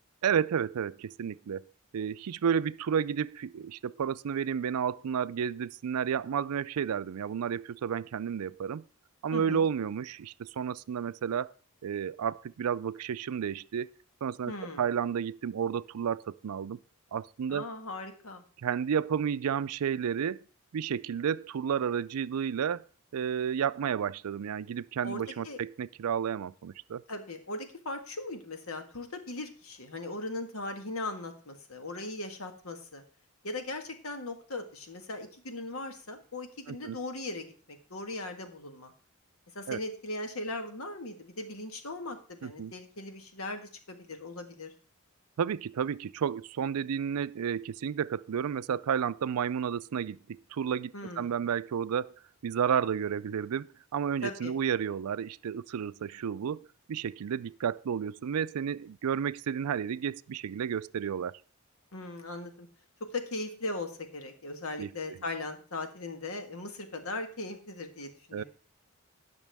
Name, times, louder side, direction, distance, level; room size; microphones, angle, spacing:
voice 1, 0.2-1.6 1.9-8.8 9.2-11.5 11.8-13.9 14.2-14.5 14.8-16.8 17.1-17.7 18.6-20.4 20.7-22.8 23.1-27.0 36.7-37.0 39.7-39.8 42.4-42.7 45.4-52.1 52.4-61.4 64.8-64.9 68.3-68.4, right 7 dB, 85° right, 0.4 m, -31 dB
voice 2, 9.3-9.7 14.5-14.8 17.5-18.4 25.0-25.6 27.1-33.0 33.4-38.9 39.5-44.7 50.9-51.5 54.2-54.5 61.9-62.7 63.1-68.4, left 2 dB, 70° left, 1.6 m, -39 dB
18.0 x 6.1 x 3.5 m
head